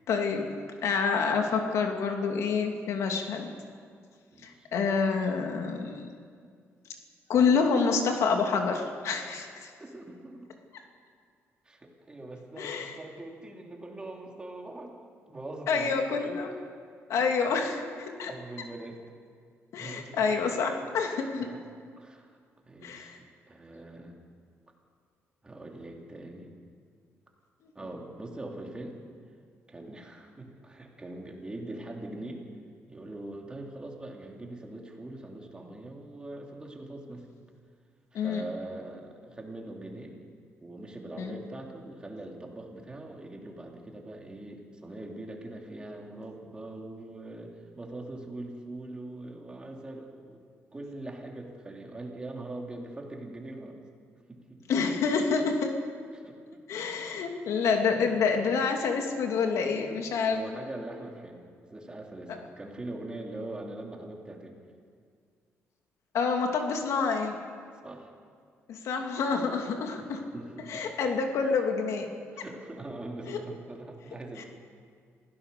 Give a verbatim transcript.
طيب آآ أفكّر برضه إيه في مشهد. آمم كلّهم مصطفى أبو حجر. أيوه بس ده أنتِ فكّرتيني إن كلّهم مصطفى أبو حجر، بوّظِت أيوه الموضوع كده. كلّه أيوه. حُب البنات. أيوه صح. ماشي آآ هاقول لِك تاني. آه، بُصّي هو في الفيلم كان كان ج بيدّي لحد جنيه يقول له: "طيب خلاص بقى يعني جيب لي ساندوتش فول وساندوتش طعمية وساندوتش بطاطس بس." إمم. فخَد منّه الجنيه ومشي بالعربية إمم. بتاعته وخلّى الطباخ بتاعه يجيب له بعد كده بقى إيه، صينية كبيرة كده فيها مربى وبطاطس والفول و وعسل وكل حاجة تتخيليها، وقال يا نهار أبيض! دي فَرتك الجنيه خالص. لا ده ده ده ده عسل أسود والّا إيه؟ مش هو عارفة. حاجة لأحمد حلمي بس مش عسل أسود، كان في الأغنية اللي هو أنا لمّا حبيبتي هتكبر. آه، مطب صناعي. صح. صح. قال ده كلّه بجنيه. آه بالضبط أنا كنت حاسس كده.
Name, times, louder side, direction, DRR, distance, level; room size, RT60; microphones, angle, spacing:
voice 1, 0.1-0.5 0.8-3.5 4.4-6.1 7.3-9.7 12.6-12.9 15.7-16.5 17.1-18.3 19.7-21.5 22.8-23.2 38.1-38.5 41.2-41.4 54.7-55.7 56.7-60.4 66.1-67.4 68.7-70.2 70.7-72.1 73.3-73.4, left 5 dB, 75° left, 3 dB, 2.6 m, -27 dB
voice 2, 4.3-4.7 9.8-10.5 11.6-14.9 15.3-16.3 17.2-17.3 18.3-19.0 19.8-20.2 21.4-21.6 22.0-22.4 22.6-24.1 25.4-26.5 27.7-29.0 29.7-32.4 32.9-37.3 38.1-40.2 40.6-50.4 50.7-53.8 54.3-54.7 56.1-56.6 60.3-64.6 67.8-68.1 70.0-70.9 72.3-74.5, right 2 dB, 20° right, 0 dB, 2.9 m, -42 dB
27.0 x 16.5 x 6.8 m, 2.1 s
cardioid pair, 135°, 5 cm